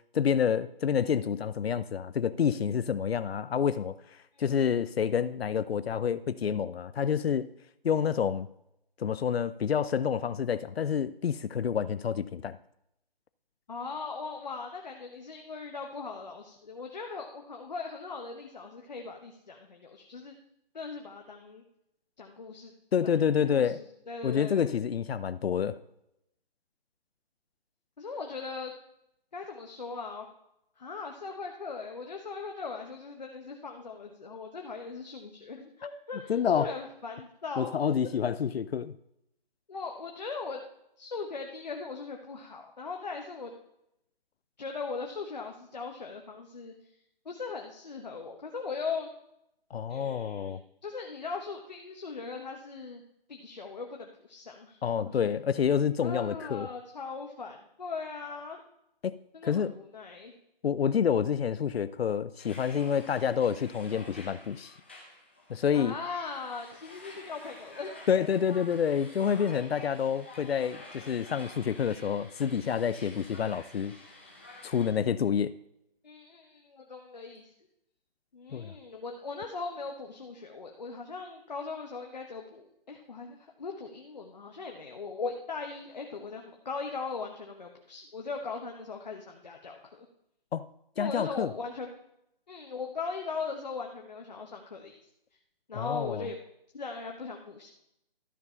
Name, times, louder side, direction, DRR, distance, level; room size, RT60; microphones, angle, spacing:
voice 1, 0.0-4.0 4.4-7.5 7.8-8.5 9.0-12.6 22.9-23.8 24.2-25.8 36.3-36.7 37.6-38.9 49.7-50.6 54.8-56.7 59.0-59.7 60.6-64.7 65.5-65.9 68.1-73.9 74.6-75.6 78.5-78.7 90.5-90.7 91.0-91.5 95.7-96.3, left 7 dB, 90° left, 15 dB, 0.5 m, -28 dB
voice 2, 13.7-20.3 20.7-21.6 22.2-22.7 23.0-23.7 24.1-24.7 28.0-28.7 29.3-30.2 30.8-37.7 39.7-40.6 41.0-43.5 44.6-46.7 47.2-49.1 49.9-53.0 53.3-55.3 56.0-58.6 59.3-60.3 65.7-68.2 76.0-77.5 78.3-90.1 91.0-91.9 92.5-95.0 95.7-96.4 96.7-97.7, left 4 dB, 45° left, 2 dB, 1.1 m, -39 dB
sound 1, 62.4-74.9, left 2 dB, 10° left, 0.7 m, -50 dB
12.5 x 4.6 x 5.6 m, 0.81 s
hypercardioid pair, 175°, 30 cm